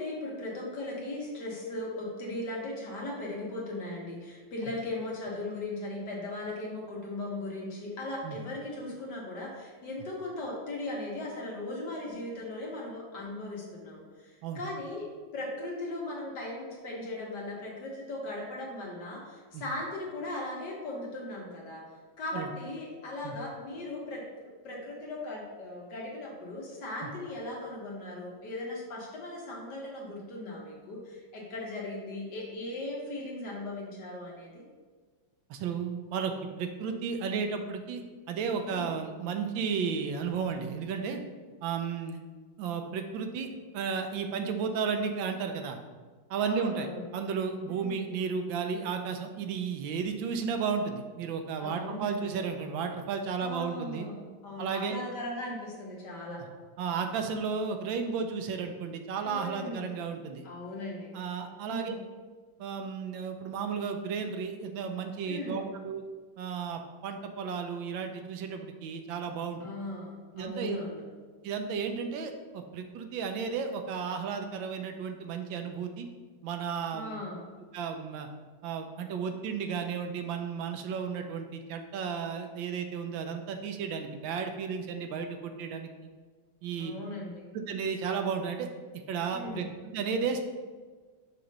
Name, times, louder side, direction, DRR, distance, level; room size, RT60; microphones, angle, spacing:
voice 1, 0.0-21.8 22.2-34.6 38.7-38.9 46.4-47.1 47.7-48.1 51.6-52.3 53.4-56.4 59.2-59.9 60.4-61.1 61.6-62.0 65.3-65.8 69.6-71.0 76.9-77.5 86.8-87.5 89.3-89.6, left 2 dB, 60° left, -3 dB, 1.8 m, -38 dB
voice 2, 35.5-38.0 38.3-41.2 41.6-42.2 42.6-43.5 43.7-45.8 46.3-46.9 47.1-54.1 54.6-55.0 56.8-60.4 61.1-61.9 62.6-66.0 66.4-69.6 70.3-70.8 71.4-76.1 76.4-77.2 77.7-78.3 78.6-85.9 86.6-86.9 87.5-88.7 89.1-90.4, right 6 dB, 90° right, 5 dB, 1.4 m, -33 dB
6.3 x 3.0 x 5.3 m, 1.4 s
omnidirectional pair, 2.1 m